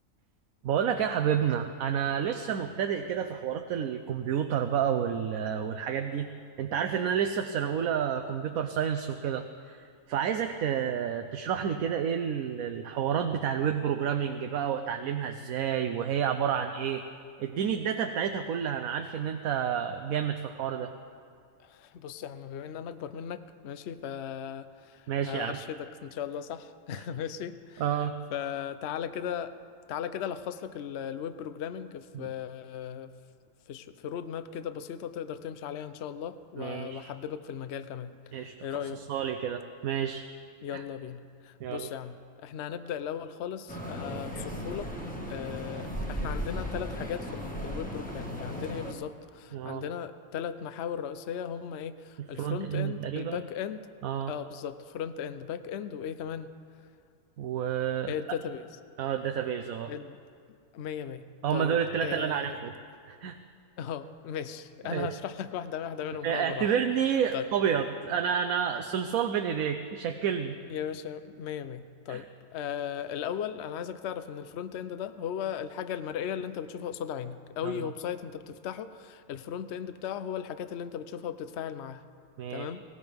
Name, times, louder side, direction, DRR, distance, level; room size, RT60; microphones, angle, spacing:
voice 1, 0.6-6.3 6.6-17.0 17.4-20.9 25.1-25.6 27.8-28.2 32.1-32.3 36.6-37.1 38.3-38.5 38.8-40.3 40.7-40.8 41.6-41.9 49.5-49.8 52.4-53.4 54.0-54.3 57.4-58.1 59.0-59.9 61.4-62.7 63.1-63.4 64.9-65.1 66.2-70.6 72.1-72.2 77.6-77.8 82.4-82.7, right 8 dB, 80° right, 6 dB, 1.1 m, -30 dB
voice 2, 21.6-29.5 29.9-33.1 33.7-39.0 40.6-42.2 42.4-44.9 45.3-53.9 54.3-56.5 58.1-58.7 59.9-60.2 60.7-62.6 63.8-66.7 67.3-67.5 70.7-82.0 82.5-82.8, left 8 dB, 60° left, 11 dB, 0.9 m, -37 dB
sound 1, 43.7-48.9, equal, 5° left, 1.5 m, -36 dB
21.5 x 18.5 x 3.5 m, 2.3 s
omnidirectional pair, 1.5 m